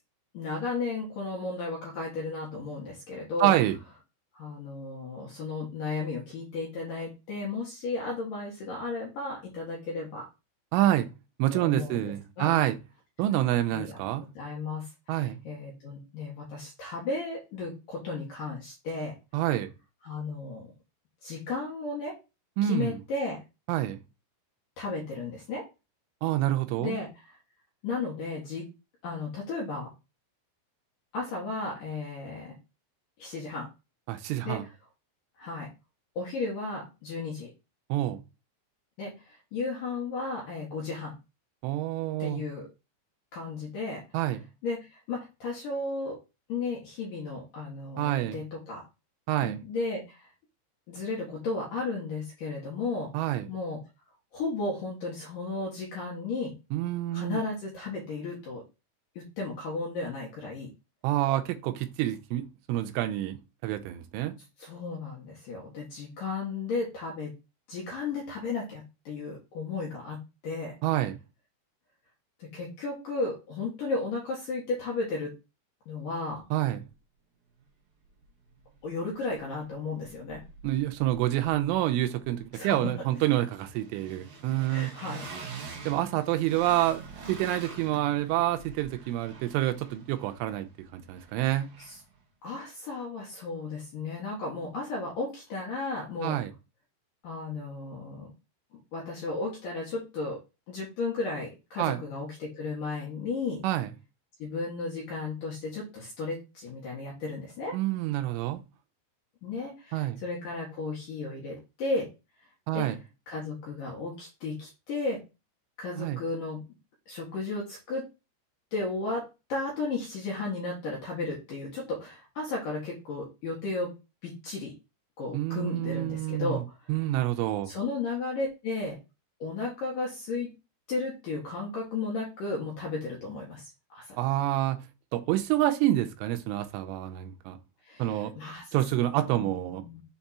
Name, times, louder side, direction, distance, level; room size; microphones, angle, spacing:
voice 1, 0.3-3.5 4.3-10.3 11.5-12.6 13.7-14.0 14.3-19.2 20.0-20.7 21.2-22.2 22.6-23.4 24.8-25.7 26.8-27.1 27.8-28.7 29.0-29.9 31.1-32.5 33.2-33.7 34.4-34.7 35.4-35.7 36.2-37.5 39.0-41.2 42.2-42.7 43.3-44.0 44.6-46.2 46.5-48.8 49.4-50.3 50.9-53.1 53.5-53.8 54.3-56.5 57.1-58.6 59.2-60.7 64.6-67.3 67.7-70.8 72.4-75.3 75.9-76.4 78.8-80.4 82.5-82.8 84.7-85.3 86.6-86.8 91.8-92.0 92.4-96.4 97.2-98.3 98.9-100.4 100.7-103.6 104.4-107.8 109.4-112.1 112.7-112.9 113.3-115.2 115.8-116.6 117.1-118.1 118.7-123.9 124.2-124.7 125.2-126.7 127.7-129.0 129.4-130.5 130.9-134.2 137.9-138.7 139.2-140.0, left 3 dB, 60° left, 2.4 m, -34 dB
voice 2, 3.4-3.8 10.7-11.1 11.4-12.8 13.2-14.2 15.1-15.4 19.3-19.7 22.6-23.0 23.7-24.0 26.2-27.0 34.1-34.6 37.9-38.2 41.6-42.4 44.1-44.4 48.0-48.4 49.3-49.6 53.1-53.5 56.7-57.4 61.0-63.4 63.6-64.3 70.8-71.2 76.5-76.8 80.6-84.9 85.9-87.0 87.3-90.7 90.9-91.7 96.2-96.5 101.8-102.0 103.6-103.9 107.7-108.6 109.9-110.2 112.7-113.0 116.0-116.2 125.3-126.6 126.9-127.7 134.2-134.8 135.1-137.6 138.0-138.3 138.7-139.8, right 14 dB, 85° right, 3.1 m, -27 dB
sound 1, 78.2-78.3 78.6-79.7 80.0-92.2, right 5 dB, 50° right, 2.5 m, -46 dB
7.3 x 3.5 x 4.2 m
omnidirectional pair, 5.7 m